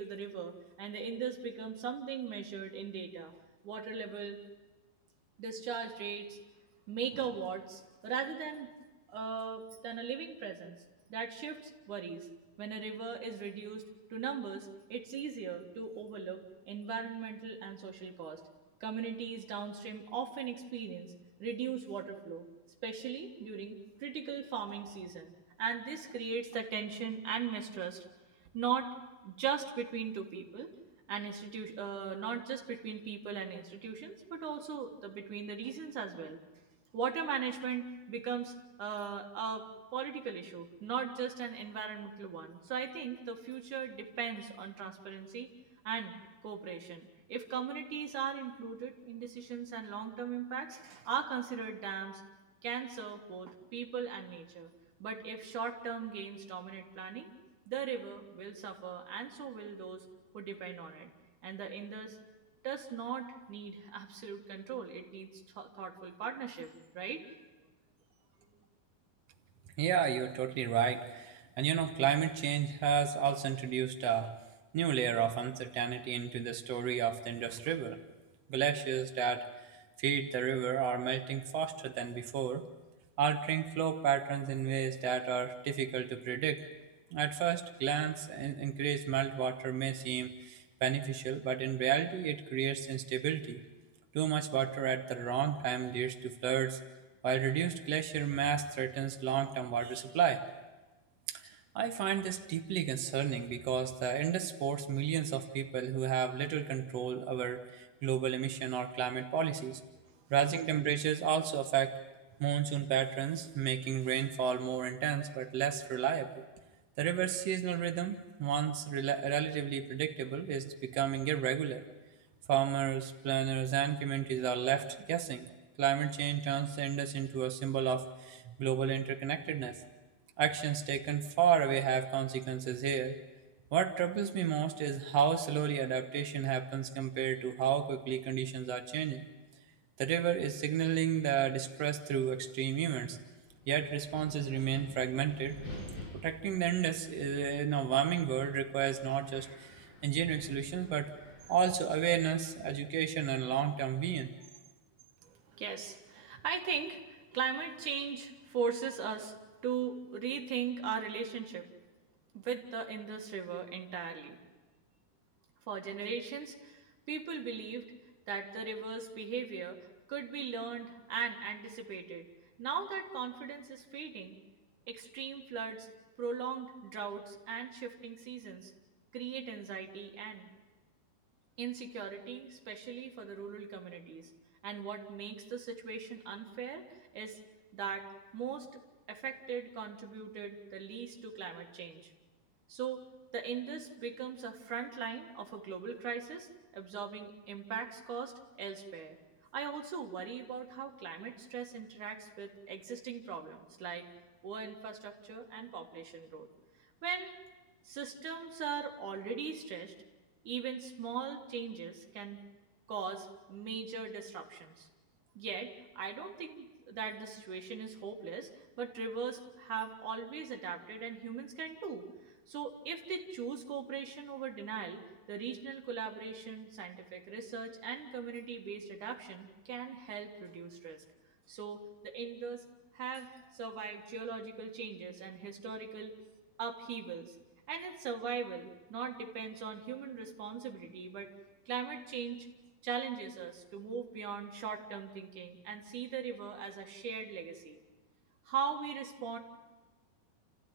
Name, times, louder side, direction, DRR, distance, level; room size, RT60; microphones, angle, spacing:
voice 1, 0.0-3.4 3.6-4.4 5.4-6.4 6.9-8.7 9.1-10.8 11.1-12.3 12.6-13.8 14.1-16.4 16.7-18.4 18.8-21.1 21.4-22.5 22.8-28.0 28.5-28.9 29.2-30.7 31.1-36.4 36.9-38.5 38.8-39.6 39.9-45.5 45.8-46.1 46.4-52.2 52.6-54.7 55.0-57.3 57.7-60.0 60.3-61.1 61.4-62.2 62.6-65.3 65.6-67.5 155.2-159.3 159.6-161.7 162.3-164.4 165.7-167.8 168.3-169.8 170.1-172.3 172.6-174.4 174.9-175.9 176.2-178.7 179.1-180.5 181.6-184.3 184.6-187.4 187.7-188.0 188.3-188.7 189.1-192.1 192.7-193.0 193.3-198.3 198.6-199.2 199.5-204.0 204.4-206.5 207.0-207.3 207.9-209.9 210.4-212.4 212.9-214.9 215.4-218.5 218.8-222.0 222.5-225.0 225.3-231.0 231.5-232.6 232.9-236.1 236.6-237.4 237.7-241.3 241.7-242.4 242.8-247.8 248.5-249.4, right 7 dB, 55° right, 3 dB, 2.9 m, -39 dB
voice 2, 69.8-74.3 74.7-78.0 78.5-79.5 79.7-82.6 83.2-86.7 87.1-93.6 94.1-96.8 97.2-100.4 101.3-109.8 110.3-111.9 112.4-116.4 117.0-121.9 122.5-125.5 125.8-129.8 130.4-133.2 133.7-139.3 140.0-143.2 143.7-145.6 146.1-151.1 151.5-154.3, right 9 dB, 75° right, 6 dB, 1.4 m, -32 dB
Wind, 143.5-153.0, left 1 dB, 30° left, 6.1 m, -50 dB
28.5 x 15.0 x 9.2 m, 1.2 s
omnidirectional pair, 4.6 m